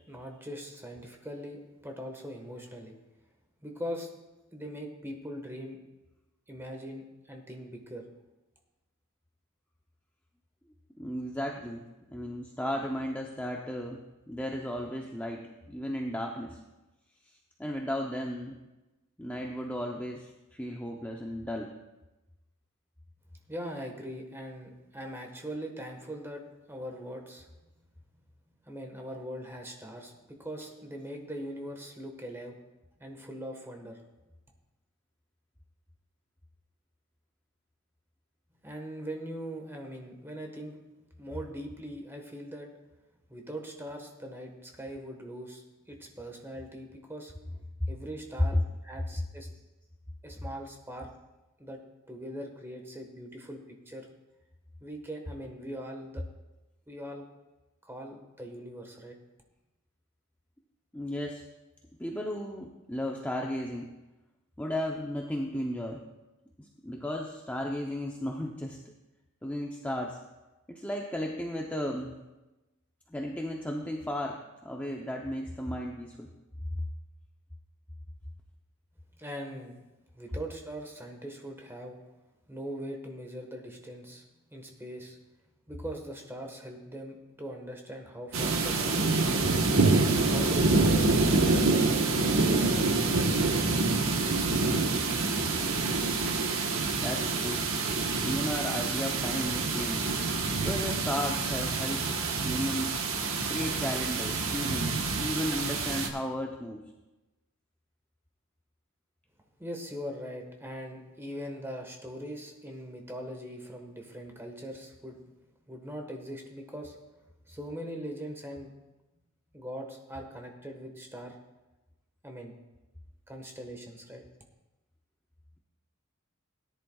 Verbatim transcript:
not just scientifically but also emotionally, because they make people dream, imagine, and think bigger. Exactly. I mean, star remind us that uh, there is always light, even in darkness. And without them, night would always feel hopeless and dull. Yeah, I agree, and I'm actually thankful that our words, I mean, our world has stars because they make the universe look alive and full of wonder. And when you, I mean, when I think more deeply, I feel that without stars, the night sky would lose its personality because every star adds a, s- a small spark that together creates a beautiful picture. We can, I mean, we all the we all call the universe, right? Yes, people who love stargazing would have nothing to enjoy because stargazing is not just looking at stars. It's like collecting with um, connecting with something far away that makes the mind peaceful. And without stars, scientists would have no way to measure the distance in space because the stars help them to understand how far the sun is and how the universe moves around it. That's true. Even our idea of time is changed. Because the stars have helped humans create calendars, seasons, even understand how Earth moves. Yes, you are right. And even the stories in mythology from different cultures would, would not exist because so many legends and gods are connected with star, I mean, constellations, right?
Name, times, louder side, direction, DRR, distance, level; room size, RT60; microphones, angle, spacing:
voice 1, 0.1-2.9 3.6-4.1 4.5-5.8 6.5-8.0 23.5-26.4 26.7-27.5 28.7-32.6 33.0-34.0 38.6-40.8 41.2-42.7 43.3-47.3 47.9-49.5 50.2-51.1 51.6-51.8 52.1-54.1 54.8-56.2 56.9-57.3 57.8-59.2 79.2-79.8 80.1-82.0 82.5-84.2 84.5-85.2 85.7-89.5 90.3-92.0 109.6-115.2 115.7-117.0 117.5-118.7 119.5-121.4 122.2-122.5 123.3-124.2, equal, 10° right, 2 dB, 1.3 m, -41 dB
voice 2, 11.0-14.0 14.3-16.6 17.6-18.6 19.2-21.7 48.5-48.6 60.9-61.4 62.0-63.9 64.6-66.0 66.6-68.8 69.4-70.2 70.7-72.2 73.1-76.3 97.0-97.7 98.2-100.0 100.6-102.9 103.5-106.9, left 1 dB, 5° left, 0 dB, 0.6 m, -35 dB
sound 1, 88.3-106.1, right 3 dB, 65° right, 1.2 m, -27 dB
17.0 x 10.5 x 2.3 m, 1.1 s
head